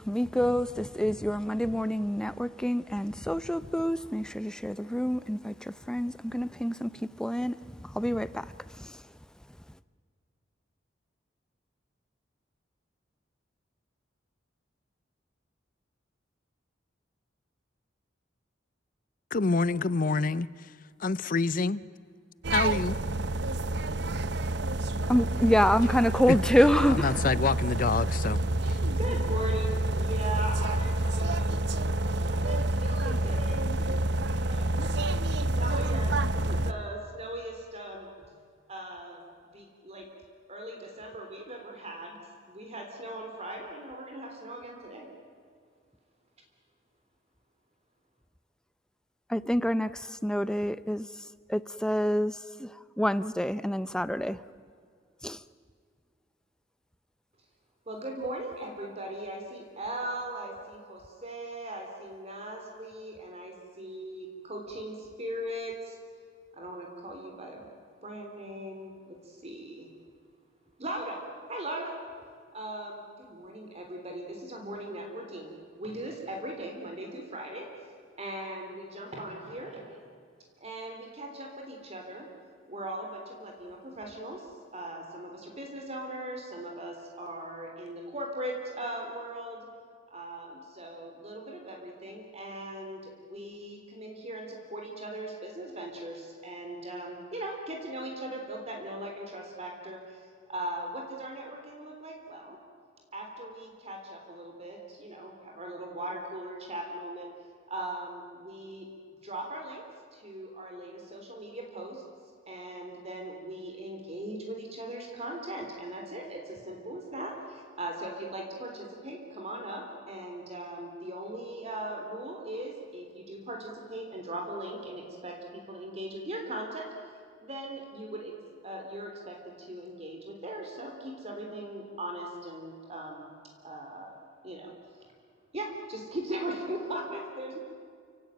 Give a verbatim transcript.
Amigos, this is your Monday morning networking and social boost. Make sure to share the room, invite your friends. I'm gonna ping some people in. I'll be right back. Good morning, good morning. I'm freezing. How are you? Um, yeah, I'm kind of cold too. I'm outside walking the dog, so. Like early December we've ever had. We had snow on Friday and now we're gonna have snow again today. I think our next snow day is, it says Wednesday and then Saturday. Well, good morning everybody. I see Elle, I see Jose, I see Nasli, and I see Coaching Spirits. I don't want to call you by a brand name. Let's see. Laura. Hi, Laura. Um, good morning, everybody. This is our morning networking. We do this every day, Monday through Friday, and we jump on here and we catch up with each other. We're all a bunch of Latino professionals. Uh, some of us are business owners. Some of us are in the corporate uh, world. Um, so a little bit of everything. And we come in here and support each other's business ventures and, um, you know, get to know each other, build that know, like, and trust factor. Uh, what does our networking look like? Well, after we catch up a little bit, you know, have our little water cooler chat moment, um, we drop our links to our latest social media posts and then we engage with each other's content. And that's it. It's as simple as that. Uh, so if you'd like to participate, come on up. And um, the only uh, rule is if you do participate and drop a link and expect people to engage with your content, then you would ex- uh, you're expected to engage with theirs. So it keeps everything honest and um, uh, you know, yeah, just keeps everything honest. There's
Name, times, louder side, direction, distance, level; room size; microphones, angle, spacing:
voice 1, 0.0-6.9 7.2-7.6 7.9-8.4 8.8-8.9 25.1-27.1 49.3-51.1 51.5-52.7 53.0-54.4 55.2-55.4, equal, 5° left, 0.6 m, -27 dB
voice 2, 19.3-20.5 21.0-21.8 22.5-23.0 26.3-26.4 26.9-28.4 28.7-28.8, left 4 dB, 45° left, 0.6 m, -27 dB
sound 1, 22.4-36.7, right 1 dB, 65° right, 0.8 m, -28 dB
voice 3, 28.7-38.3 38.7-39.2 39.5-40.1 40.5-42.2 42.5-45.1 57.9-66.0 66.5-67.7 68.0-69.9 70.8-71.2 71.5-72.0 72.5-77.9 78.2-80.0 80.6-82.3 82.7-84.5 84.7-89.7 90.1-102.6 103.1-107.3 107.7-108.9 109.2-109.8 110.1-112.0 112.5-126.9 127.4-128.3 128.6-133.3 133.6-134.1 134.4-134.7 135.5-137.6, right 1 dB, 35° right, 3.4 m, -39 dB
30.0 x 17.0 x 9.2 m
head